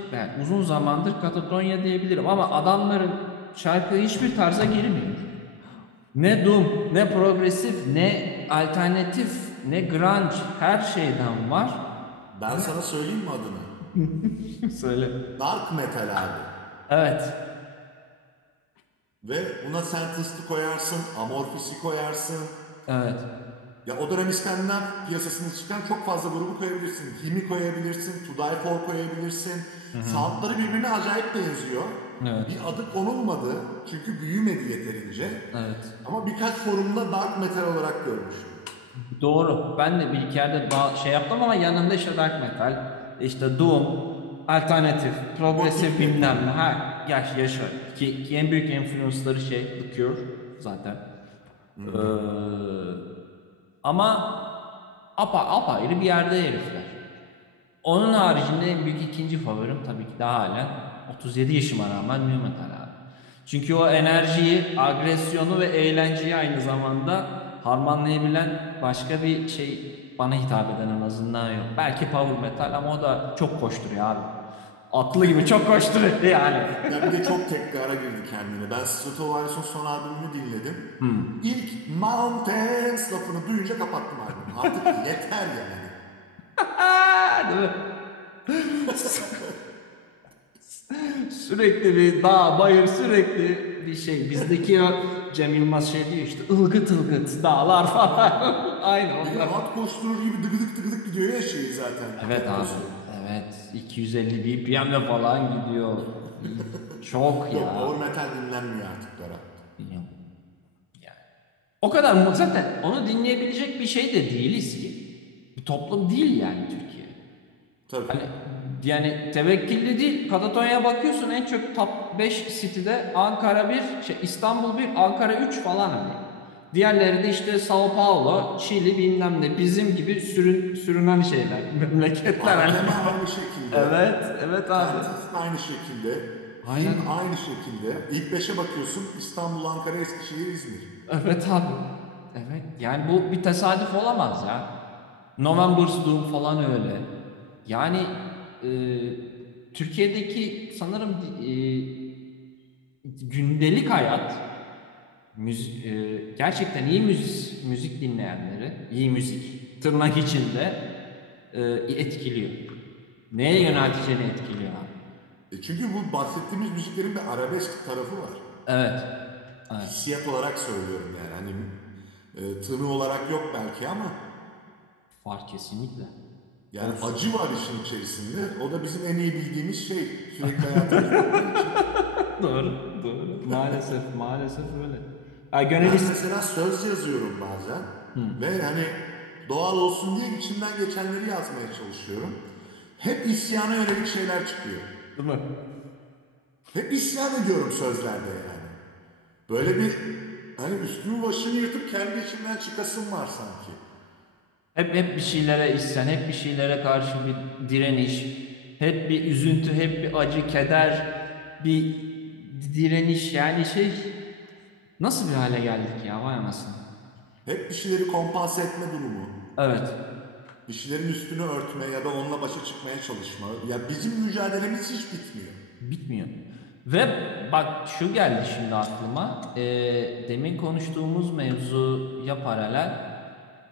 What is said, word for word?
yani uzun zamandır Katatonya diyebilirim ama adamların şarkı hiçbir tarza girmiyor. Ne doom, ne progresif, ne alternatif, ne grunge, her şeyden var. Ben evet. sana söyleyeyim mi adını? Söyle. Dark metal abi. Evet. Ve buna Sentenced'ı koyarsın, Amorphis'i koyarsın. Evet. Ya o dönem İskandinav piyasasını çıkan çok fazla grubu koyabilirsin. Him'i koyabilirsin, To Die For koyabilirsin. Hı-hı. Soundları birbirine acayip benziyor. Evet. Bir adı konulmadı çünkü büyümedi yeterince. Evet. Ama birkaç forumda dark metal olarak görmüştüm. Doğru. Ben de bir iki yerde şey yaptım ama yanında işte dark metal, işte doom, alternatif, progresif bilmem ne. Ha, yaş yaşa. Ki, ki en büyük influence'ları şey, The Cure zaten. Ee, ama apa apayrı bir yerde herifler. Onun haricinde en büyük ikinci favorim tabii ki daha halen otuz yedi yaşıma rağmen nu metal abi. Çünkü o enerjiyi, agresyonu ve eğlenceyi aynı zamanda harmanlayabilen başka bir şey bana hitap eden en azından yok. Belki power metal ama o da çok koşturuyor abi. Atlı gibi çok koşturuyor yani. Ya bir de çok tekrara girdi kendine. Ben Stratovarius'un son albümünü dinledim. Hmm. İlk Mountains lafını duyunca kapattım albümü. Artık yeter yani. Değil mi? Sürekli bir dağ, bayır, sürekli bir şey. Bizdeki o Cem Yılmaz şey diyor işte ılgıt ılgıt dağlar falan. Aynı onlar. At koşturur gibi dıgıdık dıgıdık gidiyor ya şey zaten. Evet abi. Evet. iki yüz elli B P M'le falan gidiyor. Çok ya. Yok power metal dinlenmiyor artık Berat. Bilmiyorum. Yani. O kadar zaten onu dinleyebilecek bir şey de değiliz ki. Bir toplum değil yani Türkiye. Tabii. Hani, yani tevekkilli değil. Katatonya'ya bakıyorsun en çok top beş city'de Ankara bir, şey, İstanbul bir, Ankara üç falan hani. Diğerleri de işte Sao Paulo, Çili bilmem ne bizim gibi sürün, sürünen şeyler, memleketler. Aynen aynı şekilde. Evet, evet abi. Kentis aynı şekilde. Aynen. Aynı şekilde. İlk beşe bakıyorsun İstanbul, Ankara, Eskişehir, İzmir. Evet abi. Evet. Yani bu bir tesadüf olamaz ya. November's Doom falan öyle. Yani e, Türkiye'deki sanırım e, gündelik hayat müzik, e, gerçekten iyi müzik, müzik dinleyenleri, iyi müzik tırnak içinde e, etkiliyor. Neye yönelteceğini etkiliyor abi. E çünkü bu bahsettiğimiz müziklerin bir arabesk tarafı var. Evet. Evet. Hissiyat olarak söylüyorum yani. Hani e, tını olarak yok belki ama var kesinlikle. Yani evet. Acı var işin içerisinde. O da bizim en iyi bildiğimiz şey. Sürekli hayatımızda için. Doğru, doğru. Maalesef, maalesef öyle. Ha, gönül ben mesela söz yazıyorum bazen. Hı. Ve hani doğal olsun diye içimden geçenleri yazmaya çalışıyorum. Hep isyana yönelik şeyler çıkıyor. Değil mi? Hep isyan ediyorum sözlerde yani. Böyle bir hani üstümü başını yırtıp kendi içimden çıkasım var sanki. Hep hep bir şeylere isyan, hep bir şeylere karşı bir direniş, hep bir üzüntü, hep bir acı, keder, bir direniş yani şey nasıl bir hale geldik ya vay anasını. Hep bir şeyleri kompanse etme durumu. Evet. Bir şeylerin üstünü örtme ya da onunla başa çıkmaya çalışma. Ya bizim mücadelemiz hiç bitmiyor. Bitmiyor. Ve bak şu geldi şimdi aklıma. E, demin konuştuğumuz mevzuya paralel.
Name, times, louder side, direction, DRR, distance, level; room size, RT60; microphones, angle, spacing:
voice 1, 0.0-3.2 3.6-5.3 5.6-5.8 6.1-8.2 8.5-11.8 12.5-12.7 13.9-15.1 16.2-16.3 16.9-17.3 22.9-23.2 29.9-30.3 32.2-32.5 35.5-35.7 38.7-42.8 43.2-43.9 44.5-50.2 50.6-51.0 51.8-53.0 53.8-54.2 55.2-56.9 57.8-60.8 61.1-62.9 63.2-67.3 67.6-69.8 70.2-74.3 74.9-77.4 81.0-81.3 84.6-85.0 86.6-87.7 88.5-89.2 90.9-95.0 95.3-99.5 102.2-106.1 106.3-106.8 107.0-107.9 109.8-110.1 111.0-111.1 111.8-114.9 115.6-117.1 118.1-126.2 126.7-133.1 133.7-135.1 136.6-137.1 141.1-141.9 142.3-144.7 145.4-147.1 147.7-148.1 148.6-149.2 149.7-151.9 153.0-154.2 155.4-159.5 159.8-160.8 161.5-162.5 163.3-164.9 168.7-169.0 169.7-169.9 175.3-176.1 176.8-176.9 180.4-185.0 185.5-186.1 188.2-188.3 195.2-195.5 199.6-199.7 204.8-208.2 208.8-211.0 211.6-211.9 212.4-214.1 215.0-216.8 219.6-219.9 225.8-226.3 226.9-232.9, left 8 dB, 60° left, 7 dB, 0.8 m, -23 dB
voice 2, 12.3-13.7 15.4-16.5 19.2-22.6 23.9-32.0 32.4-38.6 45.5-46.4 51.8-52.1 75.2-75.4 76.9-80.8 81.4-85.9 88.8-89.6 94.3-94.7 98.1-98.4 99.2-102.9 106.2-107.1 107.5-109.4 117.9-118.1 132.2-133.9 134.7-136.3 136.7-140.9 163.6-164.0 165.5-168.4 169.8-171.7 172.1-174.2 176.7-181.7 183.5-184.0 185.8-187.9 188.4-189.0 189.4-194.9 196.7-198.8 199.5-200.0 200.6-203.8 217.5-219.3 220.7-225.6, right 2 dB, 15° right, 4 dB, 0.7 m, -29 dB
9.2 x 8.2 x 4.6 m, 2.1 s
cardioid pair, 115°, 39 cm